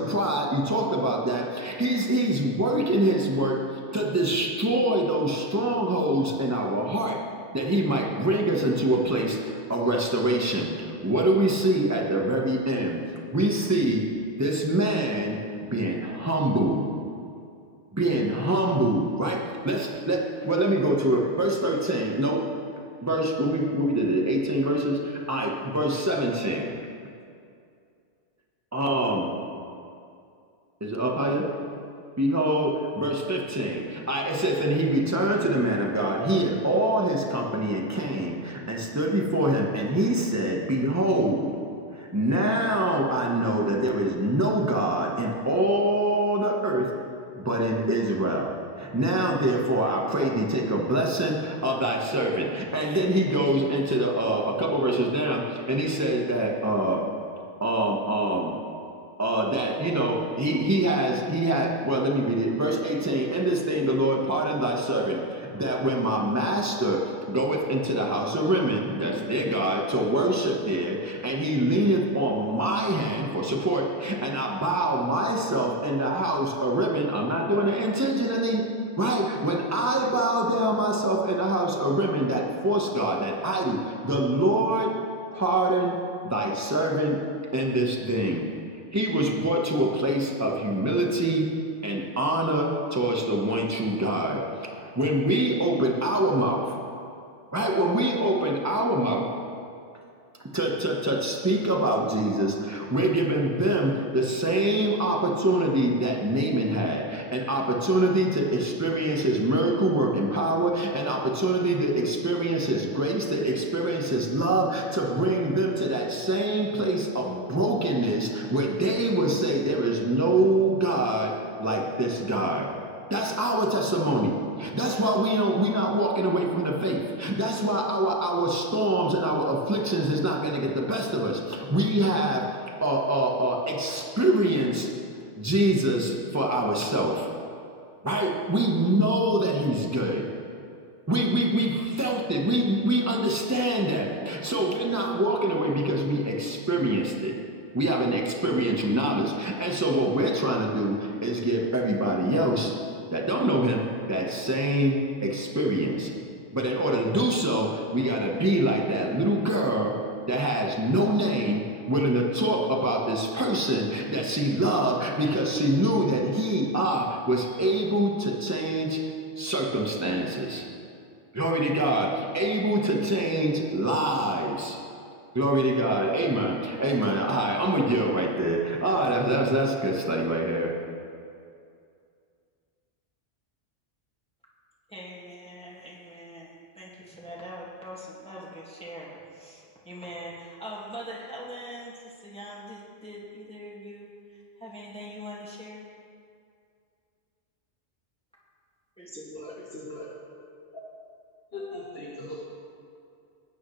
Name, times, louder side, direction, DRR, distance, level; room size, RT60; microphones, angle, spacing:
voice 1, 0.0-3.6 3.9-7.2 7.5-13.0 13.3-14.1 14.4-15.4 15.7-16.9 17.9-22.4 23.0-26.7 28.7-29.3 30.8-31.5 32.2-41.6 41.9-46.9 47.3-48.5 48.8-57.1 57.6-58.6 59.2-78.7 79.0-84.9 85.3-87.2 87.5-88.5 88.9-91.5 91.8-96.8 97.5-99.3 100.5-122.7 123.1-134.9 135.4-137.3 138.0-140.3 141.1-147.4 147.7-152.7 153.1-156.1 156.5-159.9 160.3-169.0 169.4-170.6 171.3-174.8 175.3-180.7, right 1 dB, 15° right, 0 dB, 1.2 m, -25 dB
voice 2, 184.9-195.8 199.0-199.5, equal, 5° left, -5 dB, 2.0 m, -42 dB
voice 3, 201.5-202.3, left 2 dB, 60° left, -5 dB, 1.6 m, -38 dB
19.0 x 9.3 x 3.3 m, 2.4 s
omnidirectional pair, 1.2 m